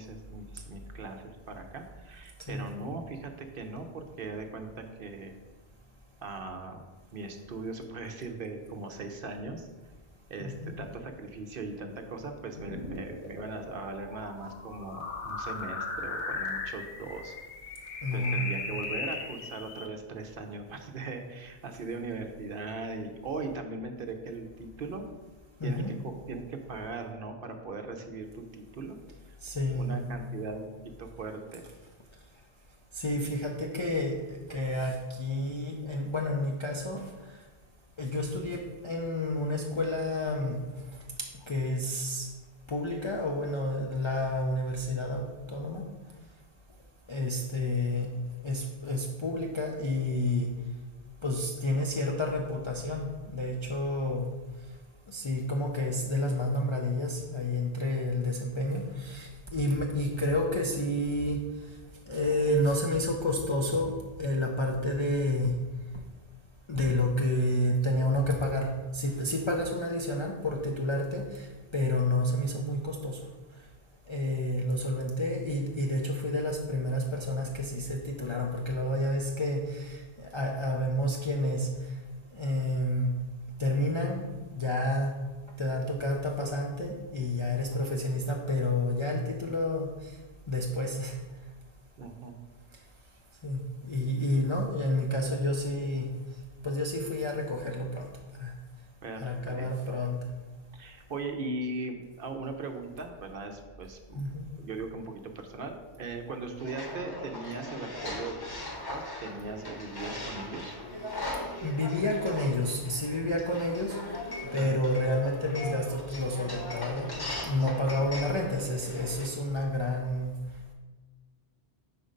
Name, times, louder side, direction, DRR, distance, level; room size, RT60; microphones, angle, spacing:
voice 1, 0.0-5.3 6.2-6.8 7.1-9.7 10.3-17.3 18.1-25.0 25.6-29.0 29.3-29.4 29.7-30.6 31.0-31.6 92.0-92.3 99.0-100.0 100.7-104.2 104.6-108.6 108.9-110.7 114.4-114.8 117.0-117.2 117.6-117.8, right 3 dB, 55° right, 5 dB, 0.7 m, -39 dB
voice 2, 10.4-10.8 18.0-18.5 25.6-26.0 29.4-30.0 32.9-37.4 38.0-40.8 41.2-42.3 42.7-45.9 47.1-48.1 48.4-50.5 51.2-54.3 55.1-61.4 62.1-65.5 66.7-71.5 71.7-73.2 74.1-81.7 82.3-83.1 83.6-85.2 85.6-90.2 90.5-91.2 93.4-93.6 93.9-96.1 96.6-98.1 98.4-98.5 99.2-100.2 104.2-104.5 111.1-111.3 111.6-114.0 114.5-117.1 117.4-120.3, left 1 dB, 45° left, 1 dB, 0.3 m, -30 dB
sound 1, 12.5-19.9, left 4 dB, 85° left, 1.1 m, -38 dB
sound 2, 106.6-119.3, left 1 dB, 25° left, 0.8 m, -39 dB
5.3 x 4.4 x 5.0 m, 1.2 s
omnidirectional pair, 1.2 m